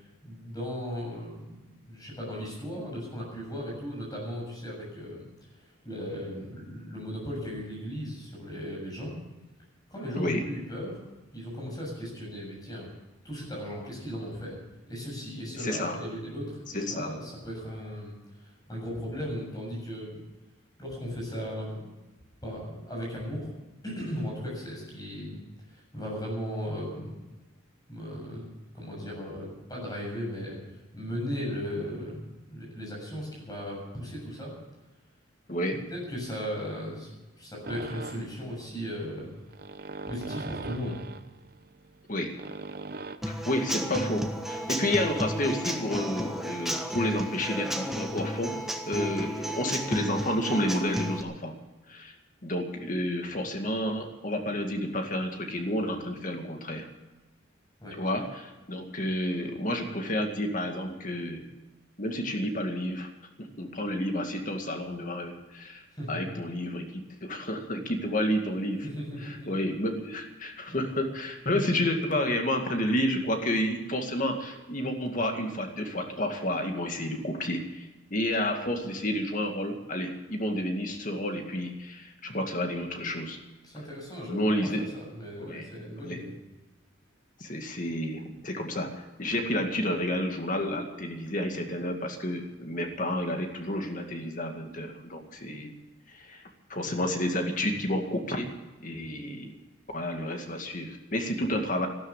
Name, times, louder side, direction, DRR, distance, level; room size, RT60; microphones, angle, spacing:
voice 1, 0.2-5.3 5.6-9.2 9.9-11.0 11.3-12.9 13.2-14.6 14.9-20.2 20.8-21.9 22.4-23.5 23.8-25.4 25.7-27.2 27.9-30.6 30.9-34.5 35.9-37.1 37.4-39.4 40.1-41.0 57.8-58.0 65.9-66.2 68.8-69.5 70.7-70.8 83.6-86.3, equal, 20° left, -2 dB, 7.4 m, -37 dB
voice 2, 15.6-16.0 16.7-17.1 35.5-35.8 42.1-42.3 43.2-48.6 48.9-51.5 51.9-52.1 52.4-56.9 58.0-61.5 62.0-63.1 63.4-68.9 69.2-83.4 84.3-84.9 85.4-85.6 86.0-86.2 87.4-95.7 96.1-96.4 96.7-98.5 98.8-99.6 99.9-101.9, left 1 dB, 40° left, 3 dB, 2.1 m, -30 dB
sound 1, 37.6-43.2, right 3 dB, 50° right, 0.9 m, -41 dB
Human voice / Acoustic guitar / Drum, 43.2-51.2, equal, ahead, 1.3 m, -33 dB
13.5 x 13.0 x 8.3 m, 1.1 s
head